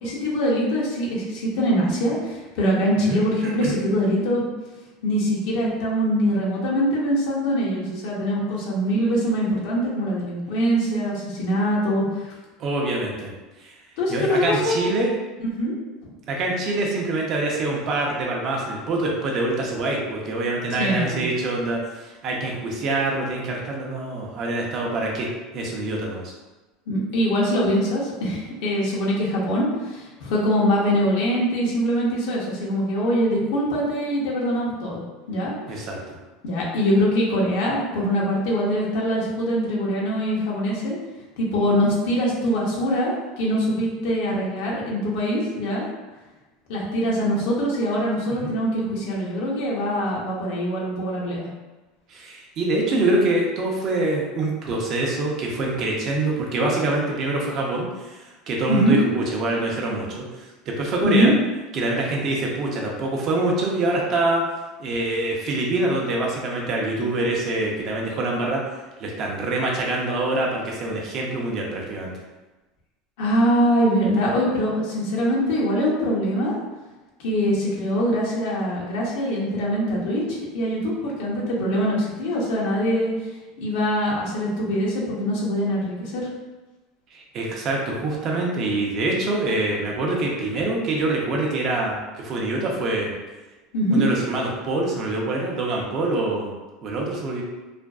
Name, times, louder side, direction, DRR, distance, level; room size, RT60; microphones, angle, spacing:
voice 1, 0.0-4.4 5.0-12.3 14.0-14.8 15.4-15.7 16.0-16.1 20.8-21.2 26.9-35.0 35.3-35.9 36.4-41.0 41.4-45.9 46.7-51.5 58.7-59.0 61.0-61.3 73.2-76.6 77.2-83.1 83.6-86.3 93.7-94.0, equal, 70° left, -5 dB, 0.6 m, -23 dB
voice 2, 3.1-3.7 12.6-13.3 13.6-13.8 14.1-15.1 16.3-25.3 25.5-26.3 35.7-36.2 48.3-48.5 52.1-61.3 61.7-64.4 64.8-68.6 69.0-72.1 87.1-93.1 93.9-96.5 96.8-97.4, right 2 dB, 45° right, -1 dB, 0.6 m, -25 dB
2.5 x 2.2 x 2.3 m, 1.2 s
supercardioid pair, 125°, 0 cm